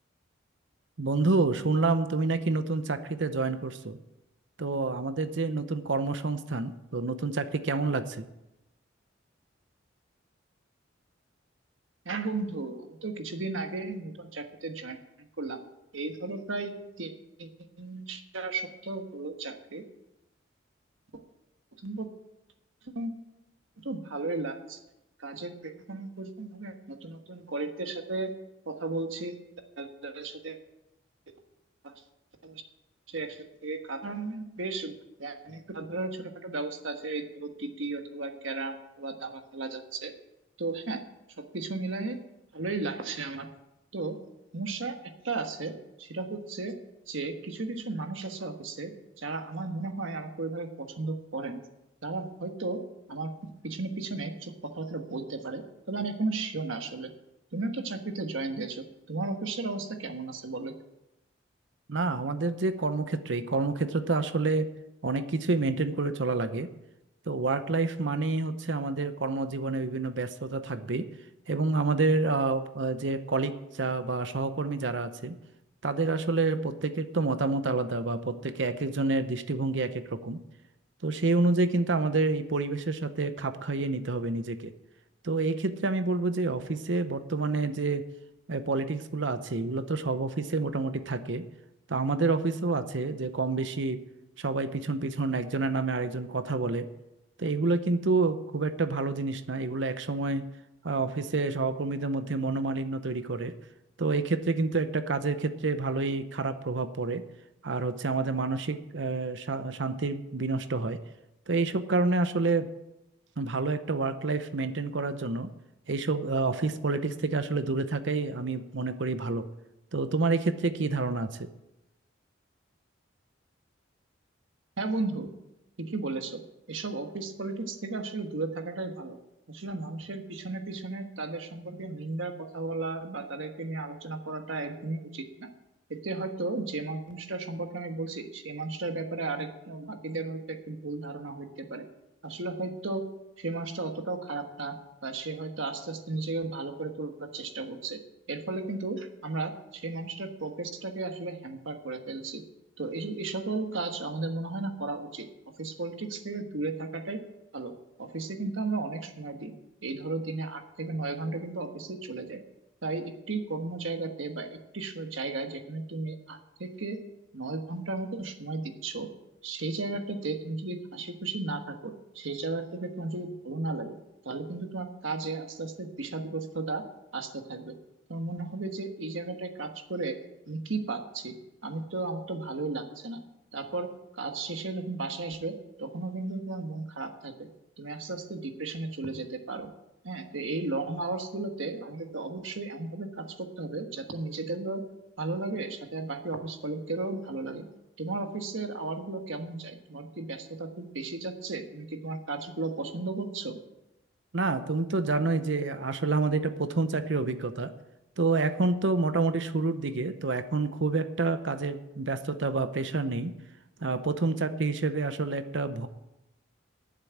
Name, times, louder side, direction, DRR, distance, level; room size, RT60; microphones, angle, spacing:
voice 1, 1.0-4.0 4.6-8.3 61.9-64.7 65.0-66.7 67.3-71.1 71.5-75.4 75.8-80.4 81.0-84.7 85.2-88.0 88.5-91.5 91.9-94.0 94.4-96.9 97.4-100.4 100.8-103.5 104.0-107.2 107.6-111.0 111.5-112.7 113.4-115.5 115.9-119.5 119.9-121.5 204.3-207.7 208.2-213.3 213.8-215.9, right 3 dB, 70° right, 11 dB, 0.8 m, -28 dB
voice 2, 12.0-15.6 15.9-17.1 17.4-17.5 17.8-19.8 21.8-22.1 22.9-23.1 23.8-24.8 25.2-28.3 28.7-29.3 29.8-30.6 31.8-31.9 32.4-32.6 33.1-40.1 40.6-41.0 41.5-42.2 42.5-43.5 43.9-44.2 44.5-46.7 47.1-51.6 52.0-52.8 53.1-53.3 53.6-57.1 57.5-60.7 124.8-125.3 125.8-126.4 126.7-129.2 129.5-135.5 135.9-141.9 142.2-143.0 143.4-144.8 145.0-148.0 148.3-152.4 152.8-155.3 155.6-157.2 157.5-157.7 158.0-159.5 159.8-162.4 162.8-167.0 167.3-169.1 169.4-174.0 174.2-176.8 177.1-177.8 178.1-180.2 180.5-181.3 181.6-183.2 183.5-183.9 184.1-187.5 187.8-189.7 190.0-194.8 195.2-197.6 198.0-203.6, right 3 dB, 85° right, 6 dB, 1.3 m, -34 dB
9.4 x 7.5 x 8.7 m, 0.90 s
head